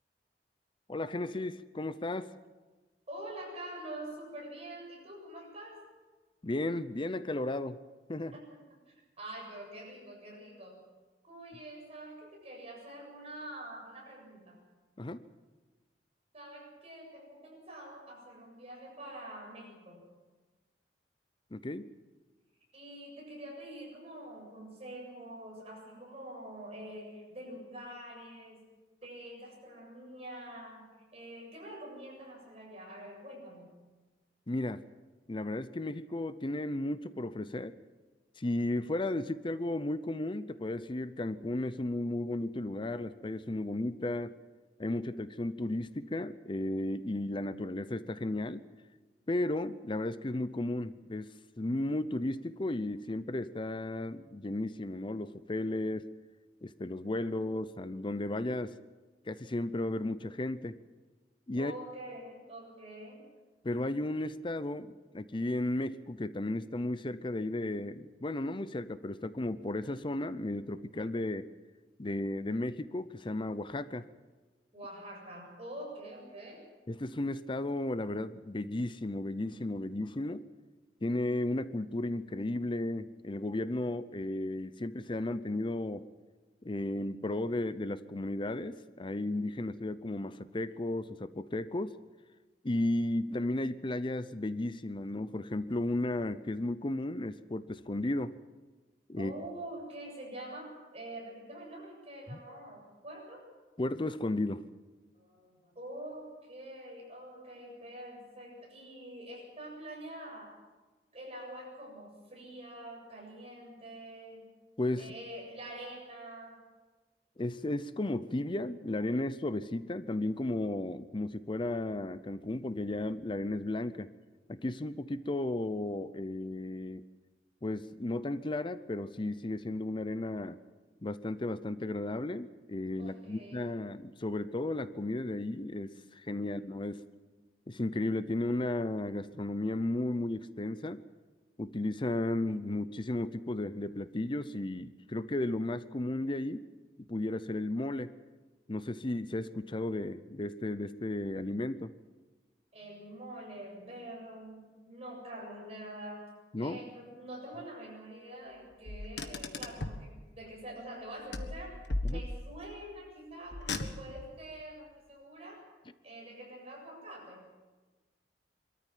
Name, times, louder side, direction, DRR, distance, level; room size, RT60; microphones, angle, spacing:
voice 1, 0.9-2.3 6.4-7.8 8.1-8.3 15.0-15.2 21.5-21.9 34.5-34.8 35.3-37.7 38.4-44.3 44.8-48.6 49.3-56.1 56.6-58.8 59.3-60.8 61.5-61.7 63.6-71.5 72.0-74.1 76.9-80.5 81.0-86.0 86.6-91.9 92.6-98.4 99.1-99.3 102.3-102.4 103.8-104.6 114.8-115.1 117.4-124.1 124.5-127.0 127.6-130.6 131.0-137.0 137.7-141.0 141.6-146.6 147.0-148.1 148.7-151.9 156.5-156.8 162.0-162.2, left 1 dB, 30° left, 14 dB, 0.6 m, -34 dB
voice 2, 3.1-5.9 8.3-8.6 8.9-10.8 11.2-14.6 16.3-20.0 22.7-28.6 29.0-33.7 61.6-63.2 74.7-76.7 99.2-103.5 105.1-110.5 111.1-114.5 115.0-116.6 133.0-133.8 136.5-136.6 152.7-161.8 162.1-165.6 166.0-167.5, right 1 dB, 35° right, -1 dB, 7.6 m, -46 dB
Car, 158.9-160.1 161.3-162.6 163.5-164.3, left 2 dB, 75° left, 1.6 m, -36 dB
23.5 x 14.0 x 9.2 m, 1.3 s
head